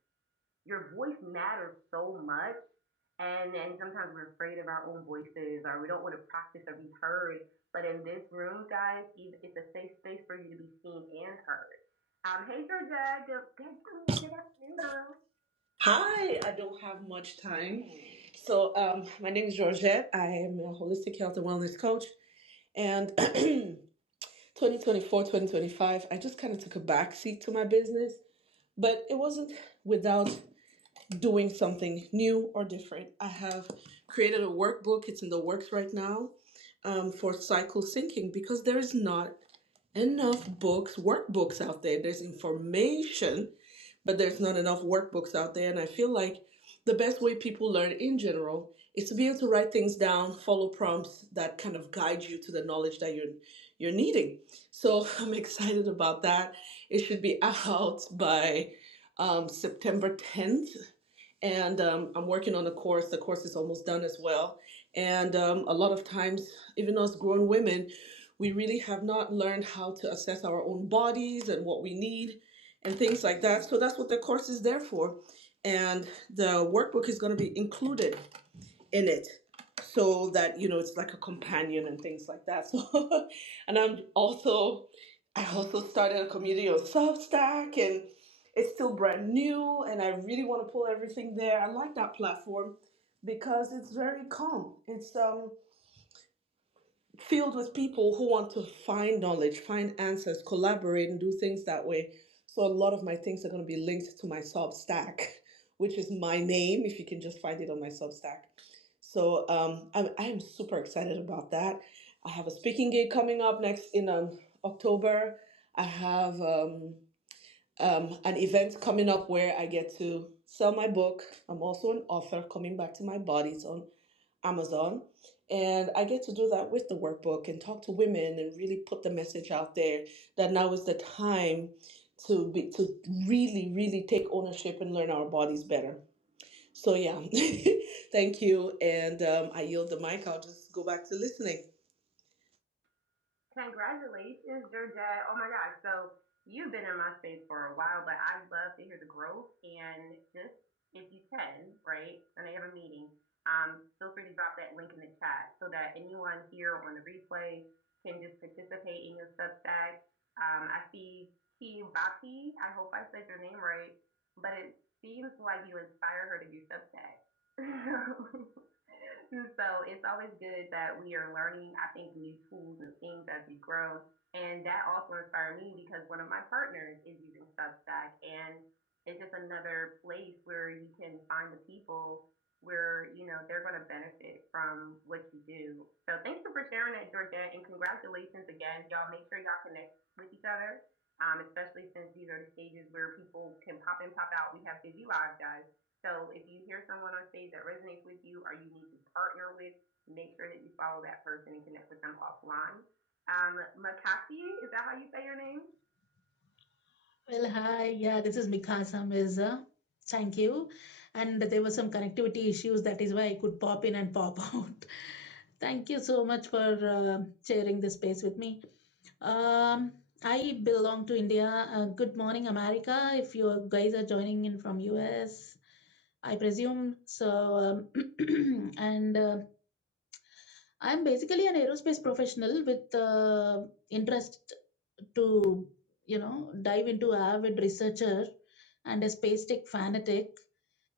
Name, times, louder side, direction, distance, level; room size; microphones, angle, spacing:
voice 1, 0.7-2.6 3.2-7.4 7.7-11.8 12.2-15.2 143.6-146.1 146.5-150.5 150.9-153.1 153.5-157.6 158.0-160.0 160.4-161.3 161.6-163.9 164.4-164.7 165.0-167.2 167.6-168.5 168.9-174.0 174.3-178.6 179.1-182.2 182.6-189.9 190.2-190.8 191.2-195.6 196.0-198.9 199.1-199.7 200.1-202.8 203.3-205.7, right 4 dB, 70° right, 0.7 m, -39 dB
voice 2, 15.8-22.1 22.7-23.8 24.6-28.2 28.8-30.4 31.1-36.3 36.6-39.3 39.9-46.4 46.9-48.7 48.9-60.9 61.4-72.4 72.6-78.3 78.5-78.7 78.9-79.4 79.8-88.1 88.6-92.7 93.2-95.6 97.2-102.1 102.6-105.4 105.8-108.4 109.0-114.4 114.6-115.4 115.7-117.0 117.8-120.3 120.5-123.8 124.4-125.1 125.5-136.0 136.5-141.6, right 3 dB, 35° right, 0.4 m, -31 dB
voice 3, 207.3-209.6 210.1-218.6 219.2-219.9 220.2-225.3 226.2-229.5 230.8-234.3 235.2-235.7 236.1-238.3 238.8-240.2, left 3 dB, 75° left, 0.4 m, -30 dB
4.8 x 2.3 x 3.6 m
head